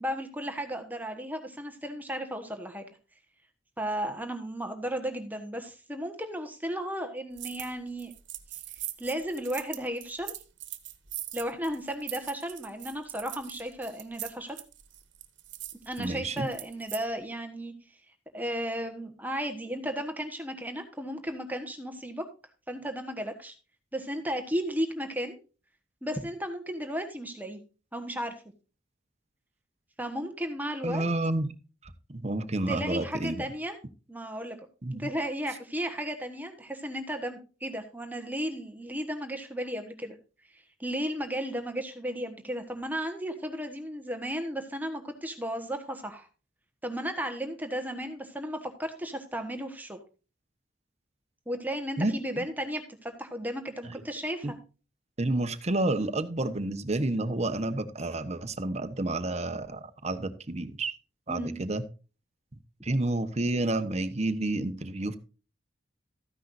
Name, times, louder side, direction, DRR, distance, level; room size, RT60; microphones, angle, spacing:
voice 1, 0.0-2.8 3.8-8.1 9.0-10.3 11.3-14.6 15.9-17.7 18.3-22.2 22.7-23.5 23.9-25.3 26.0-27.6 27.9-28.3 30.0-31.1 32.7-33.7 34.1-34.6 34.9-40.2 40.5-46.3 46.8-50.0 51.5-54.6 61.3-61.6, equal, 10° right, 5 dB, 1.3 m, -34 dB
sound 1, 7.4-7.7 8.0-17.0, right 14 dB, 85° right, 1.3 m, -41 dB
voice 2, 16.0-16.5 30.8-31.5 32.1-33.4 34.8-35.1 52.0-52.5 53.8-53.9 54.4-54.5 55.2-60.9 61.3-61.8 62.8-65.2, right 2 dB, 35° right, 10 dB, 1.1 m, -30 dB
14.0 x 10.0 x 2.6 m, 0.34 s
head